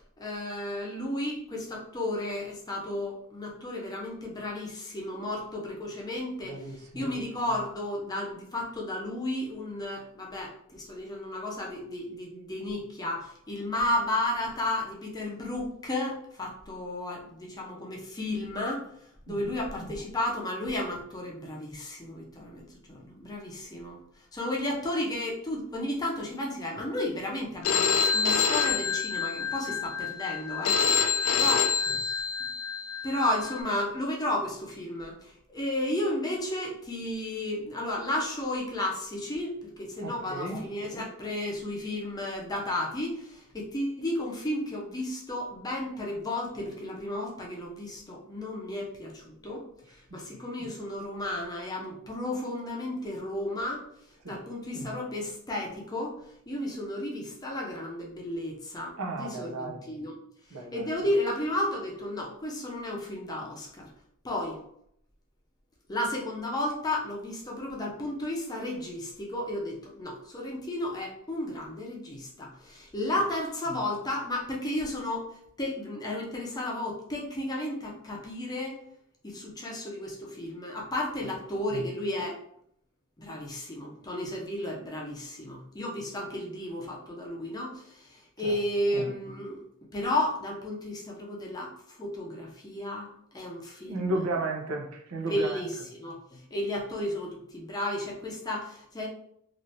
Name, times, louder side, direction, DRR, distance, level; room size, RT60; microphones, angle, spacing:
voice 1, 0.2-18.9 19.3-24.0 24.3-32.5 33.0-53.8 54.3-56.2 56.5-60.2 60.5-63.9 64.2-64.6 65.9-75.3 75.6-78.8 79.2-82.4 83.2-89.6 89.9-94.2 95.3-99.1, left 1 dB, 15° left, -2 dB, 0.5 m, -33 dB
voice 2, 6.4-7.1 19.3-19.5 31.4-32.0 40.0-40.6 54.2-54.4 59.0-59.8 60.5-60.9 81.2-81.3 88.4-88.6 93.8-95.8, right 2 dB, 80° right, 2 dB, 0.6 m, -34 dB
Telephone, 27.6-33.6, left 6 dB, 85° left, 0.4 m, -27 dB
3.2 x 2.5 x 2.7 m, 0.71 s
head